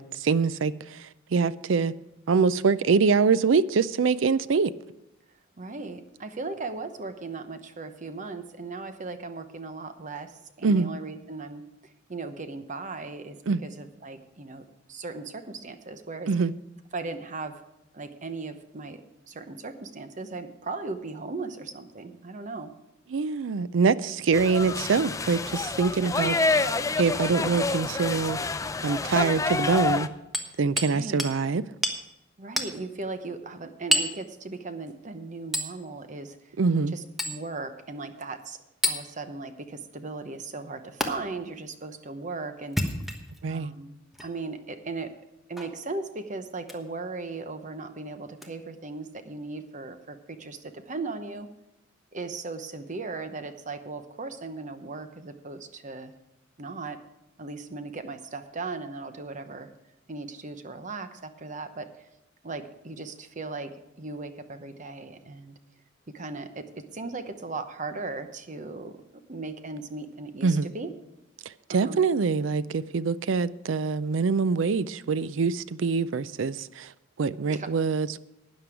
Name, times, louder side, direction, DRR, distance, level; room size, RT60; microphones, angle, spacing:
voice 1, 0.0-1.9 2.3-4.7 10.6-10.9 13.5-13.6 16.3-16.5 23.1-28.4 28.8-30.1 30.6-31.6 36.6-36.9 43.4-43.7 70.4-70.7 71.7-76.9 77.2-78.2, right 5 dB, 75° right, 17 dB, 0.5 m, -24 dB
voice 2, 5.6-16.3 16.9-17.6 17.9-19.0 19.3-22.7 30.9-31.2 32.4-36.4 36.9-38.6 38.9-42.8 43.5-45.1 45.5-51.5 52.1-56.1 56.6-57.0 57.4-59.7 60.1-61.9 62.4-65.5 66.1-69.0 69.3-70.9 71.7-72.0 77.5-77.7, right 3 dB, 40° right, 9 dB, 0.9 m, -37 dB
sound 1, 24.3-30.1, left 3 dB, 15° left, 0.4 m, -28 dB
Hammer, 30.3-30.9 31.2-31.4 31.8-32.0 32.6-32.7 33.9-34.2 35.5-35.7 37.2-37.4 38.8-39.0 41.0-41.1 42.6-43.4 44.1-44.3 45.6-45.8 46.6-46.8 48.4-48.5, equal, ahead, 1.2 m, -28 dB
13.0 x 9.5 x 4.8 m, 0.89 s
head